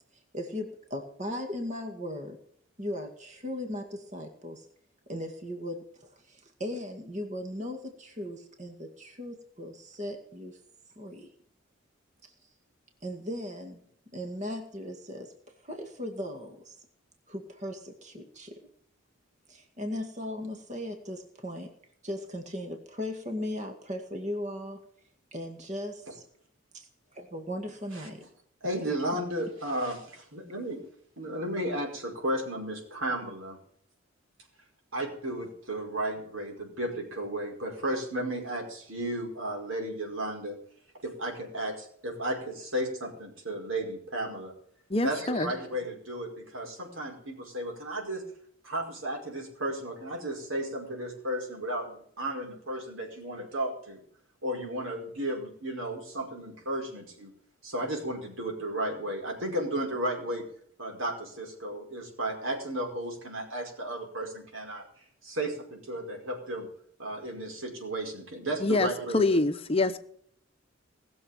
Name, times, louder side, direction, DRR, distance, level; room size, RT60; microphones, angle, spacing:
voice 1, 0.3-2.4 2.8-4.7 5.1-10.6 11.0-11.3 13.0-13.8 14.1-15.3 15.6-16.8 17.3-18.6 19.5-21.7 22.0-24.8 25.3-26.2 26.7-26.9 27.1-28.2, left 1 dB, 35° right, 5 dB, 2.0 m, -37 dB
voice 2, 28.6-30.8 31.2-33.6 34.9-40.6 41.0-44.5 45.0-48.2 48.6-54.0 54.4-57.3 57.6-60.4 60.8-64.9 65.2-66.7 67.0-69.2, right 1 dB, 85° right, 1 dB, 5.3 m, -34 dB
voice 3, 44.9-45.5 68.6-70.0, left 2 dB, 30° left, 9 dB, 0.9 m, -26 dB
19.5 x 7.2 x 7.6 m, 0.66 s
head